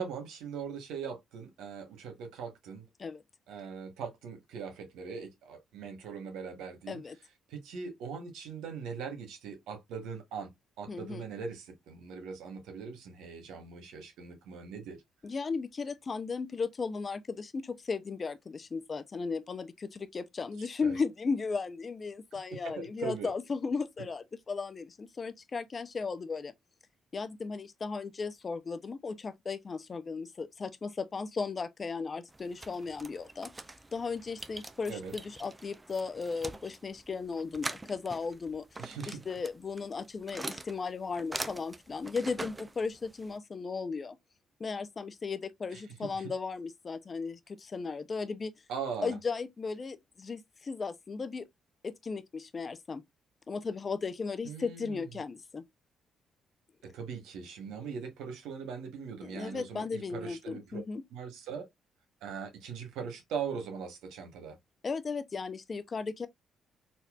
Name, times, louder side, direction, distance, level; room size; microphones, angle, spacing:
voice 1, 0.0-2.9 3.5-7.0 7.5-10.5 10.8-15.0 20.8-21.0 22.5-23.3 34.9-35.1 38.8-39.2 45.7-45.8 48.7-49.2 54.4-55.1 56.8-60.8 61.1-61.7 62.2-64.6, right 6 dB, 90° right, 1.2 m, -40 dB
voice 2, 10.9-11.2 15.2-26.5 27.1-33.5 33.9-38.8 39.1-44.2 44.6-48.5 49.0-51.4 51.8-53.0 53.5-55.6 59.2-61.0 64.8-66.3, left 4 dB, 35° left, 0.5 m, -36 dB
sound 1, 32.3-43.4, right 2 dB, 20° right, 0.4 m, -44 dB
4.2 x 2.7 x 2.4 m
cardioid pair, 90°, 0 cm